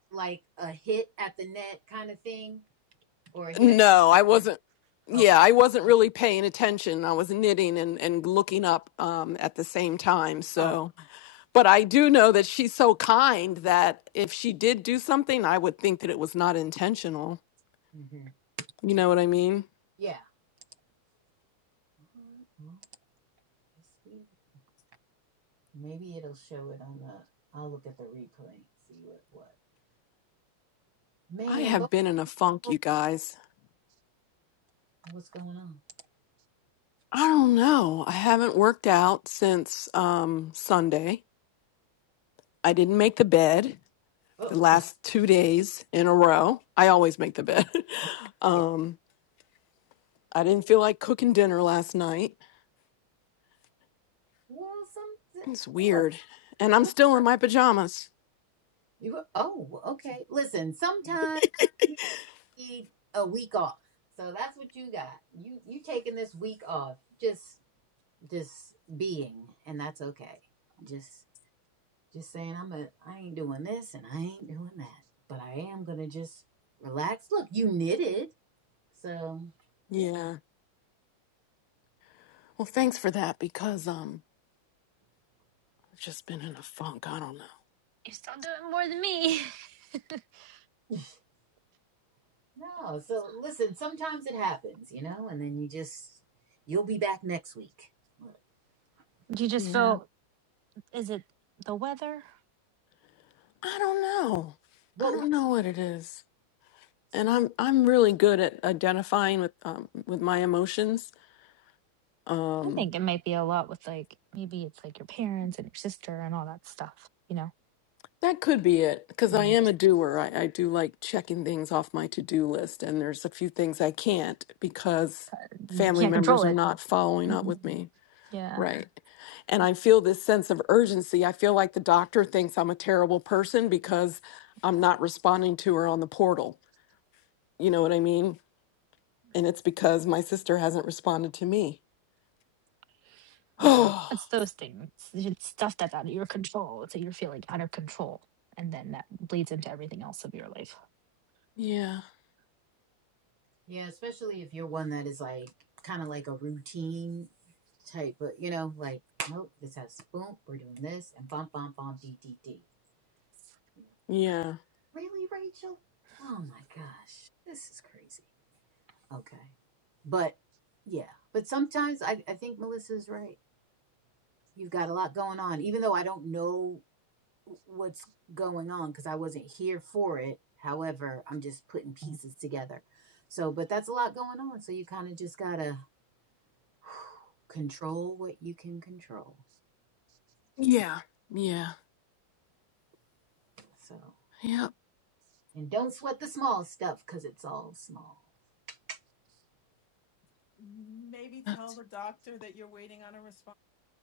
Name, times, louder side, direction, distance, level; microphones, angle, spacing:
voice 1, 0.1-2.6 3.3-3.7 5.1-5.3 10.6-10.8 17.9-18.3 18.6-18.7 20.0-20.3 22.1-22.8 24.1-24.3 25.7-27.3 27.5-28.6 28.9-29.5 31.3-31.9 32.6-32.7 35.0-35.8 44.4-44.8 54.5-55.5 55.9-56.0 59.0-61.4 61.9-62.0 62.6-62.9 63.1-63.8 64.2-67.5 68.3-70.4 70.8-71.1 72.1-75.0 75.3-76.4 76.8-78.3 79.0-79.5 79.9-80.1 90.9-91.2 92.6-96.2 96.7-97.9 98.2-98.4 105.0-105.3 143.8-143.9 153.7-155.5 155.8-157.3 157.8-162.6 163.8-163.9 164.9-165.8 166.2-168.2 169.1-169.5 170.0-170.4 170.9-173.4 174.6-176.8 177.5-185.9 186.8-189.3 193.6-194.1 195.5-198.1 198.7-199.0, right 5 dB, 80° right, 4.0 m, -35 dB
voice 2, 3.5-4.6 5.1-10.9 11.2-17.4 18.8-19.7 31.5-33.3 37.1-41.2 42.6-43.8 44.5-48.9 50.3-52.3 55.5-56.1 56.6-58.1 61.6-61.7 62.0-62.2 79.9-80.4 82.6-84.2 86.0-87.5 99.6-100.0 103.6-104.5 105.2-106.1 107.1-111.0 112.3-112.8 118.2-124.3 124.6-125.1 125.8-127.9 128.6-128.8 129.2-136.5 137.6-138.4 139.3-141.7 143.6-144.1 151.6-152.0 164.1-164.6 190.6-191.0 191.3-191.7 194.4-194.7 201.5-201.6, left 15 dB, 90° left, 1.6 m, -24 dB
voice 3, 88.0-90.6 99.3-100.1 100.9-101.2 101.7-102.3 112.6-114.1 114.3-117.5 119.3-119.6 125.3-126.6 127.2-127.6 128.3-128.7 143.1-143.3 143.6-143.7 144.3-148.2 148.6-150.9 166.1-166.3, right 12 dB, 60° right, 1.3 m, -32 dB
voice 4, 200.6-203.5, left 8 dB, 55° left, 1.9 m, -46 dB
omnidirectional pair, 2.2 m